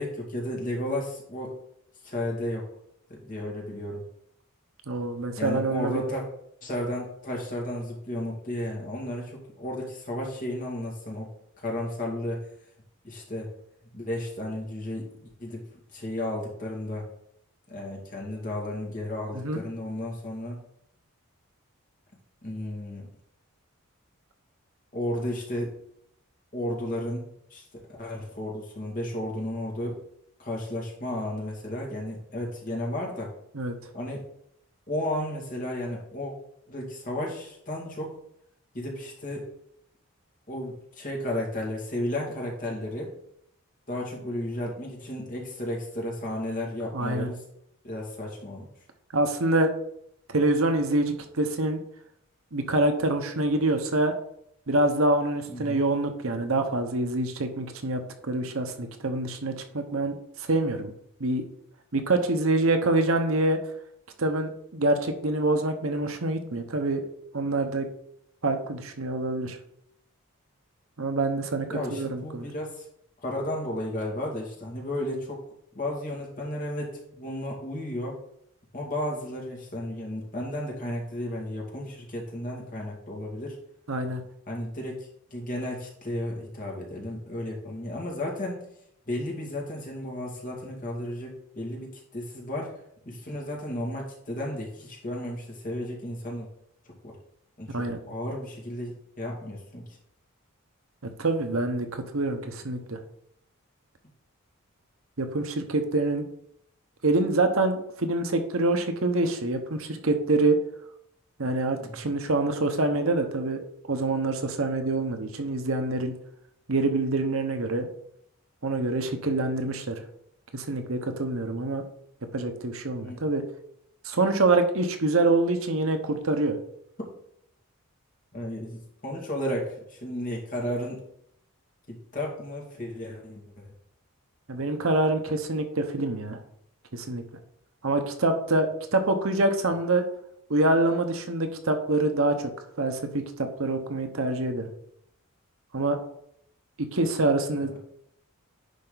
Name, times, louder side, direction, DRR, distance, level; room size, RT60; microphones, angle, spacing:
voice 1, 0.0-1.6 2.0-2.7 3.1-4.0 5.4-6.2 6.6-11.3 11.6-12.5 13.0-13.5 13.9-15.1 15.4-15.6 15.9-17.1 17.7-20.6 22.4-23.1 24.9-25.7 26.5-27.7 28.0-30.0 30.4-33.3 33.9-34.2 34.9-36.3 36.7-38.2 38.7-39.5 40.5-43.1 43.9-47.4 47.8-48.7 55.5-55.8 71.7-72.8 73.2-75.5 75.7-78.2 78.7-83.6 84.5-85.0 85.3-88.6 89.1-92.7 93.0-96.5 97.0-97.2 97.6-98.9 99.2-100.0 111.8-112.0 123.0-123.2 128.3-131.0 131.9-133.7 147.6-147.7, left 1 dB, 35° left, -2 dB, 2.3 m, -33 dB
voice 2, 4.9-6.2 19.3-19.6 33.5-33.7 46.9-47.3 49.1-49.7 50.3-51.8 52.5-54.1 54.7-60.9 61.2-61.4 61.9-63.6 64.2-67.0 67.3-67.8 68.4-69.6 71.0-72.5 83.9-84.2 97.7-98.0 101.0-103.0 105.2-106.2 107.0-110.6 111.4-113.6 113.9-116.2 116.7-117.9 118.6-119.9 120.5-121.8 122.3-123.4 124.0-126.6 134.5-136.4 136.9-137.2 137.8-140.0 140.5-142.5 142.8-144.7 145.7-146.0 146.8-147.8, right 2 dB, 65° right, 6 dB, 1.0 m, -26 dB
10.5 x 4.5 x 4.0 m, 0.71 s
head